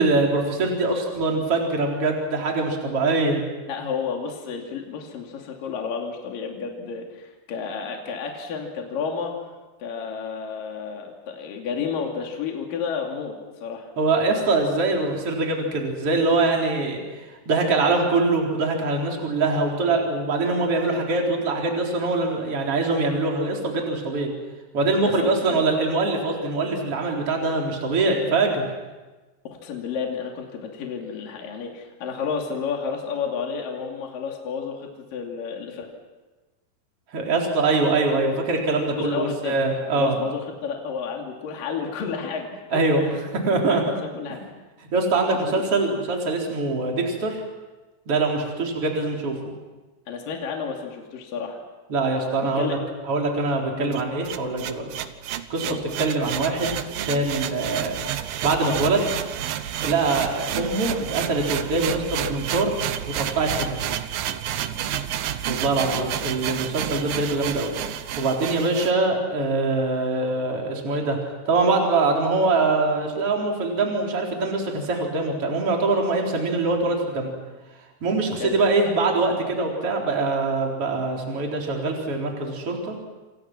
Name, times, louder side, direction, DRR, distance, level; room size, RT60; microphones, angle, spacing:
voice 1, 0.0-3.4 14.0-17.0 17.5-24.3 24.7-28.6 37.1-40.2 42.7-43.8 44.3-44.4 44.9-47.4 48.1-49.5 51.9-52.8 53.0-54.9 55.5-58.0 58.4-59.1 59.8-62.7 63.0-63.8 65.5-67.7 68.2-71.2 71.5-77.3 78.0-82.9, right 3 dB, 35° right, 0 dB, 4.7 m, -23 dB
voice 2, 3.7-9.3 9.8-13.4 13.6-13.9 25.1-25.6 29.4-35.9 38.9-39.6 39.9-43.2 43.7-44.4 50.1-51.6 52.4-52.8 53.8-54.0 55.6-55.8 64.7-65.2 65.7-66.1 78.4-78.6, left 6 dB, 55° left, 1 dB, 4.2 m, -31 dB
sound 1, 53.9-68.9, right 11 dB, 70° right, 2.5 m, -30 dB
28.0 x 27.5 x 6.2 m, 1.2 s
omnidirectional pair, 4.9 m